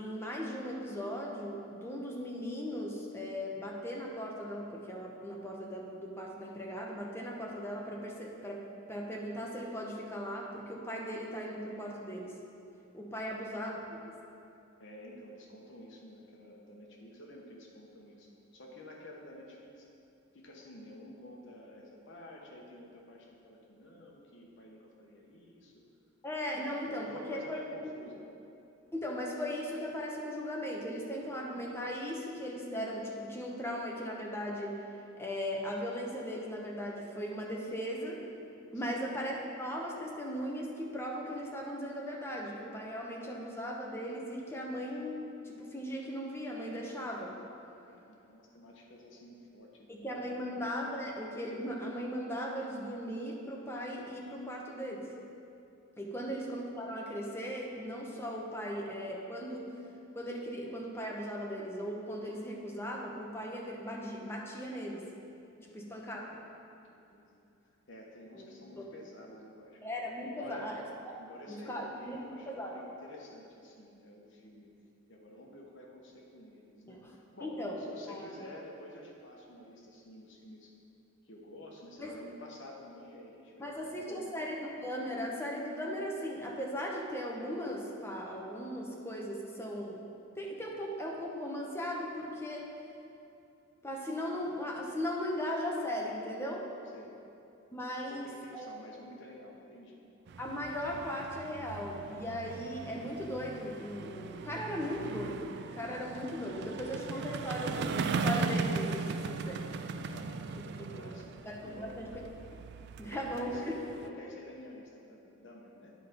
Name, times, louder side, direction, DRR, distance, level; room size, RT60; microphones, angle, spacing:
voice 1, 0.0-8.6 8.9-12.3 12.9-13.8 14.1-14.2 26.2-27.9 28.9-34.8 35.2-38.2 38.7-47.4 49.9-55.1 56.0-59.7 60.1-65.1 65.7-66.4 68.4-68.5 68.8-68.9 69.8-71.2 71.5-72.2 72.5-72.8 76.9-77.0 77.4-77.8 78.1-78.3 82.0-82.1 83.6-90.0 90.3-92.7 93.8-96.7 97.7-98.3 98.5-98.7 100.4-109.6 111.0-111.2 111.5-112.1 112.5-112.6 113.0-113.8, equal, 10° left, -2 dB, 0.9 m, -38 dB
voice 2, 14.8-19.9 20.3-25.9 26.5-28.4 38.8-39.0 47.8-50.4 56.0-56.3 65.6-65.8 66.8-67.4 67.6-69.9 70.2-70.7 71.1-74.7 75.1-80.7 81.2-84.3 96.9-97.2 97.9-100.0 110.1-111.3 111.6-111.9 113.0-115.9, left 1 dB, 60° left, -1 dB, 1.2 m, -51 dB
sound 1, 100.3-114.1, right 4 dB, 55° right, 0.3 m, -38 dB
9.9 x 4.4 x 5.2 m, 2.7 s
head